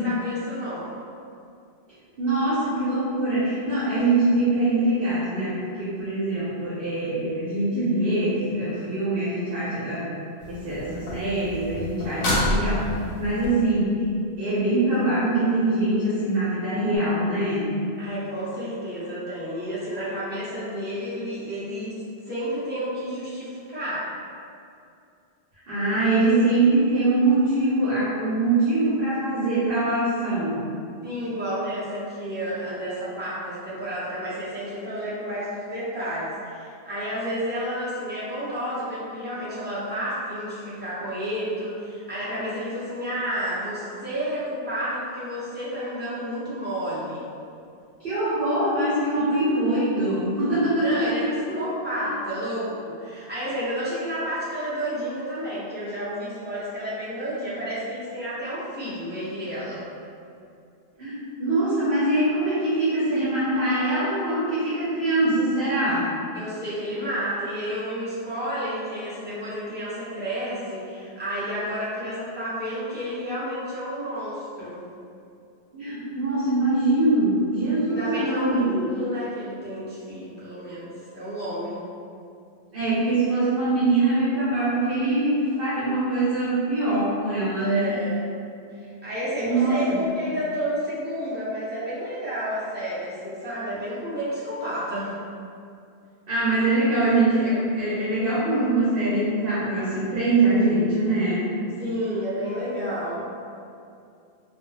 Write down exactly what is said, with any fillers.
sabia seu nome. Nossa, que loucura. Não, a gente fica intrigado, né, porque, por exemplo, eh, a gente vê fi o filme, a gente acha, hã, esse essas séries, a gente acha real, mas, assim, é bem provável que tem gente assim na vida real, né? Ai, com certeza tem. E, assim, na cabeça dele, ele ele sempre tem o que justificar. Ah, ele sempre tem um motivo a um motivo pra fazer tal ação. Sim, igual nessa aqui, hã, dessa par dessa temporada que é mais recente, então eu lembro mais dos detalhes. Aí, às vezes, ela, assim, é bondosa, vendo que realmente ela tá afim de ficar com ele e tudo, aí na cabeça ele fala assim: "Ah, você é culpada porque você tá me dando muito mole". Que horror! Nossa, que homem doido. Não, ele é psicopata, louco. Aí, assim, ainda não cheguei na parte que ela é doidinha também, que eu já ouvi histórias que ela é bem doidinha, parece que eles têm até um filho, ele e ela. Nossa, mas e aí como é que fica se ele matar ela, como que fica a criança, será? Eu sei que ele mata, e aí eu vi um spoiler que é assim, depois a criança cresce, aí agora a criança tá vendo que ele realmente é um monstro. Nossa, imagino. Ainda Jesus bem que é um amado. menino, né, que ele tem de filho, pelo menos, é um homem. É, porque se fosse uma menina é bem provável que ele faria uma coisa pior com ela, né. É. Aí, assim, não sei Nossa. porque ainda tô na segunda, mas é bem legal a série, assim, sabe, é bem bem psicopata. Ah, mas é legal a gente é é é legal quando uma série tá assim, prende a gente, né. Sim, é bem legal.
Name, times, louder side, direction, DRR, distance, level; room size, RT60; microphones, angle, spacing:
voice 1, 0.0-0.9 18.0-24.1 31.0-47.2 49.2-49.4 50.8-51.3 51.5-59.9 66.3-74.8 78.0-81.8 87.6-88.2 88.7-95.2 101.8-103.3, equal, 15° right, -11 dB, 0.5 m, -31 dB
voice 2, 2.2-10.1 10.5-14.0 14.4-17.7 25.7-30.6 48.0-51.6 52.0-52.1 61.0-66.1 75.7-78.7 82.7-88.0 89.4-90.0 96.3-101.5, right 2 dB, 60° right, -10 dB, 0.9 m, -23 dB
sound 1, 10.4-13.5 17.0-17.1, left 1 dB, 85° left, 1.0 m, -28 dB
2.3 x 2.1 x 3.2 m, 2.5 s
omnidirectional pair, 1.1 m